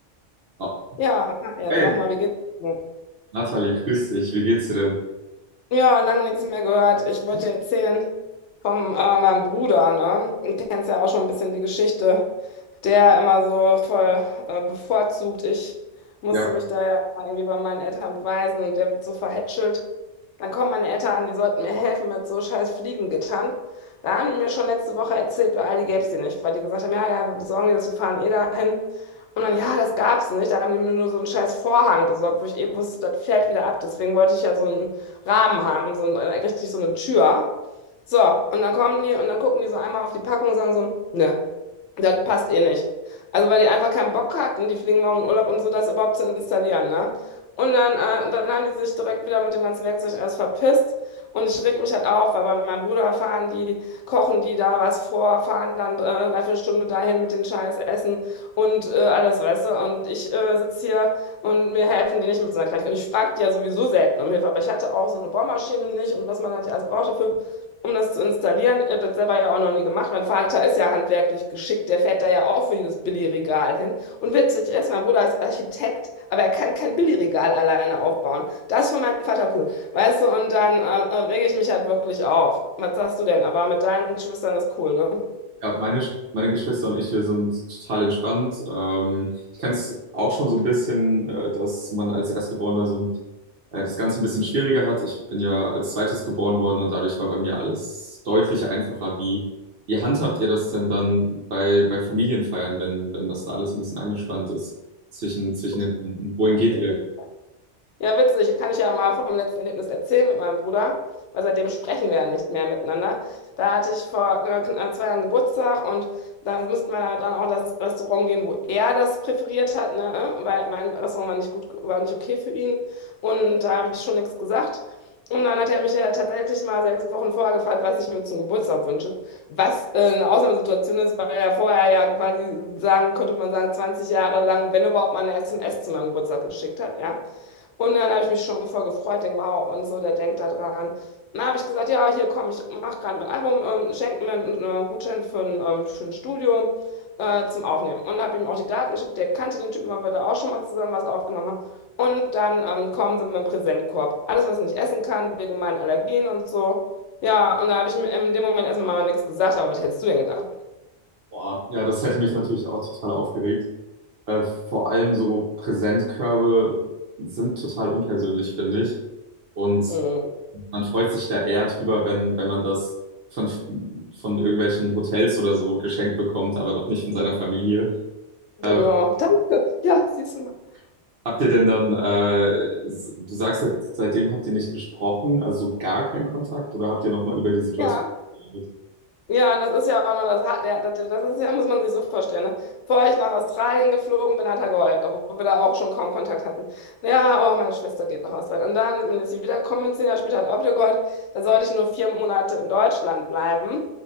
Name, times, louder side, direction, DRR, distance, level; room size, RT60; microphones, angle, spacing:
voice 1, 1.0-2.3 2.6-2.8 5.7-8.1 8.6-12.3 12.8-15.7 16.2-19.8 20.4-23.6 24.0-28.8 29.4-34.9 35.3-37.5 38.1-41.4 42.0-42.9 43.3-47.1 47.6-50.9 51.3-67.5 67.8-76.0 76.3-85.2 106.7-107.0 108.0-111.0 111.3-113.2 113.6-116.1 116.4-122.8 123.2-124.8 125.3-137.2 137.8-140.9 141.3-146.7 147.2-151.6 152.0-156.8 157.2-160.5 169.9-170.3 178.6-180.5 187.8-188.1 189.3-192.6 192.9-203.9, left 3 dB, 80° left, 3 dB, 0.9 m, -22 dB
voice 2, 3.3-5.0 16.3-16.5 85.6-89.3 89.6-93.1 93.7-99.4 99.9-104.7 105.1-106.9 161.3-163.6 164.3-166.8 167.2-168.9 169.6-169.9 170.7-172.9 173.3-177.9 178.6-178.8 181.2-187.9 188.4-188.6, equal, 65° right, -6 dB, 1.0 m, -24 dB
5.0 x 2.1 x 2.6 m, 1.0 s
omnidirectional pair, 1.2 m